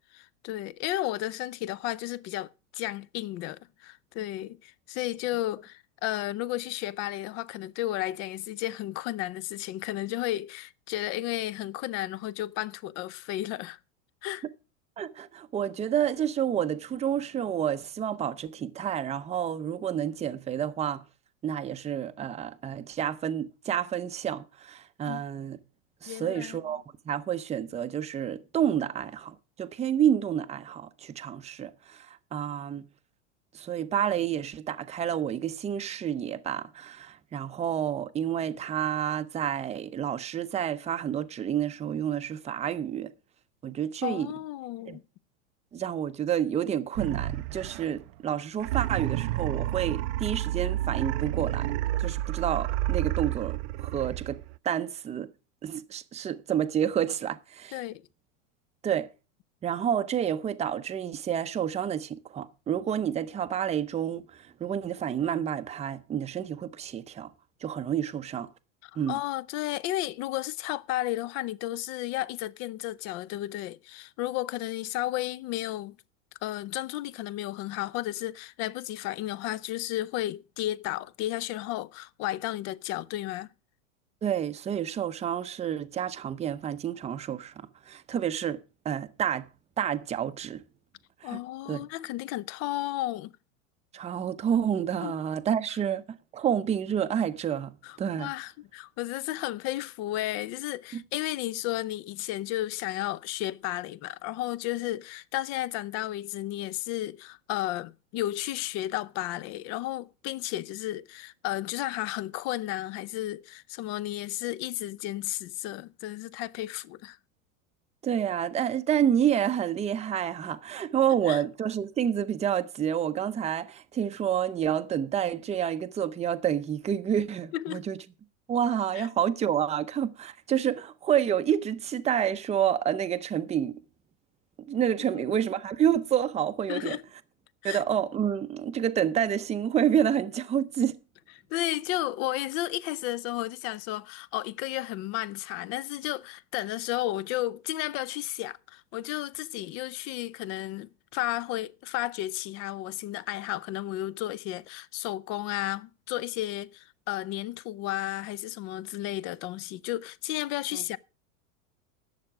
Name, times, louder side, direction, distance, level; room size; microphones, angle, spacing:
voice 1, 0.1-13.8 14.2-14.4 25.0-25.2 26.1-26.6 44.0-45.0 57.7-58.0 68.8-76.0 76.4-83.5 91.2-93.3 95.0-95.2 97.8-117.2 121.3-121.4 127.5-127.8 128.9-129.1 135.0-135.2 136.7-137.0 137.6-137.8 141.5-161.0, left 15 dB, 40° left, 0.6 m, -33 dB
voice 2, 15.0-21.0 21.4-25.6 26.0-32.8 33.5-43.1 43.6-44.3 44.9-45.0 45.7-51.7 52.0-54.4 54.6-55.3 55.6-57.8 58.8-59.1 59.6-67.3 67.6-68.5 69.0-69.2 84.2-89.5 89.8-90.6 91.2-91.4 91.7-91.8 93.9-96.0 96.3-98.3 118.0-128.0 128.5-133.7 134.7-137.0 137.6-141.0 160.7-160.8, right 9 dB, 15° right, 0.7 m, -29 dB
sound 1, 47.0-48.1 48.6-54.6, right 14 dB, 55° right, 0.6 m, -30 dB
12.0 x 7.5 x 6.0 m
hypercardioid pair, 120°, 40 cm